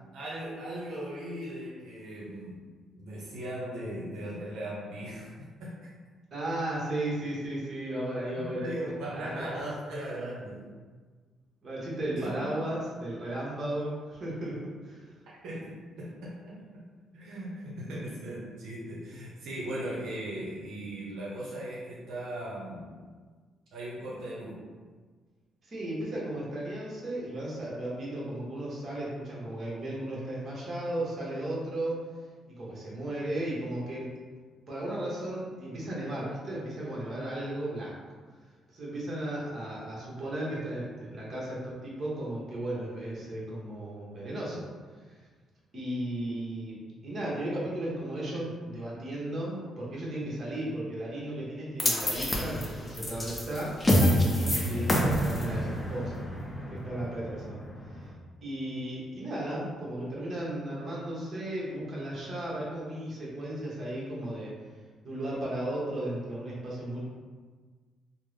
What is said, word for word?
Al- algo vi de que mm, decían de, de Relapi. Ah, sí, sí, sí, sí, iba por ahí, iba por ahí. Qué parado. Va el chiste del paraguas, del relámpago. Ese chiste. Sí, bueno, eh, y la cosa es que está, mm, hay un corte de luz. Sí, empieza como a extrañarse y van, sa- van viendo como que uno sale, escuchan como que ven que uno está desmayado, sale otro y como que se muere y como que por alguna razón empieza a nevar, ¿viste? Empieza como a nevar algo blanco. Entonces empiezan a, a- a suponer que está en, en la casa de estos tipos como que bueno, es, es, eh, como venenoso. Y, y nada, el primer capítulo es como ellos debatiendo, porque ellos tienen que salir, porque Darín lo que tiene es tiene una valija, que no sé acá dónde está, y tiene que sacarla de su esposa, que está la Peterson. Y, y nada, como que terminan armándose, buscan la llave, hay como mini secuencias ahí como de, de un lugar para otro dentro de un espacio muy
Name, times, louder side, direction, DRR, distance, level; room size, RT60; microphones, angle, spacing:
voice 1, 0.1-5.9 8.5-10.7 12.2-12.5 15.4-16.6 17.1-23.1 23.7-24.6, right 1 dB, 75° right, -6 dB, 0.7 m, -38 dB
voice 2, 6.3-9.3 9.6-9.7 11.6-15.0 25.6-32.0 32.6-34.1 34.7-37.9 38.7-44.6 45.7-46.8 47.0-56.2 56.7-57.6 58.0-58.1 58.4-64.5 65.0-67.1, right 1 dB, 40° right, -5 dB, 1.0 m, -35 dB
sound 1, 51.8-58.1, equal, 20° left, 0.5 m, -28 dB
3.4 x 2.0 x 3.2 m, 1.5 s
cardioid pair, 110°, 0 cm